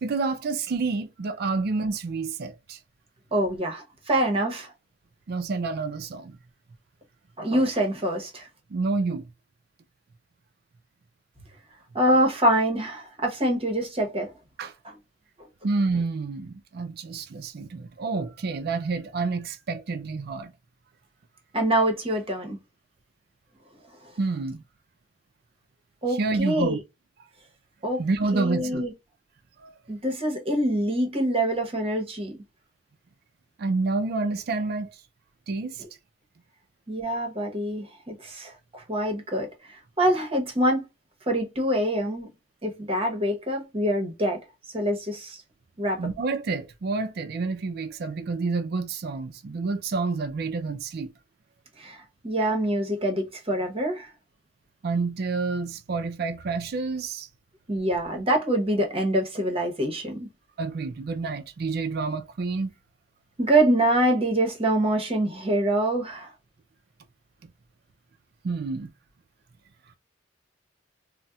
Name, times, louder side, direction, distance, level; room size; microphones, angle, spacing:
voice 1, 0.0-2.8 5.3-6.4 8.7-9.3 14.6-14.7 15.6-20.5 24.2-24.6 26.1-26.8 28.0-28.8 29.6-29.7 33.6-35.0 35.5-35.8 46.0-51.1 54.8-57.3 60.6-62.7 67.4-67.5 68.4-68.9, right 4 dB, 55° right, 0.4 m, -29 dB
voice 2, 3.3-4.7 7.4-8.5 11.9-14.3 21.5-22.6 24.0-24.1 26.0-26.8 27.8-28.0 28.3-28.9 29.9-32.4 36.9-40.9 41.3-42.3 42.6-44.4 44.7-45.4 45.8-46.0 51.8-54.1 57.7-60.3 63.4-66.3, right 1 dB, 30° right, 0.9 m, -25 dB
4.1 x 2.1 x 2.3 m
head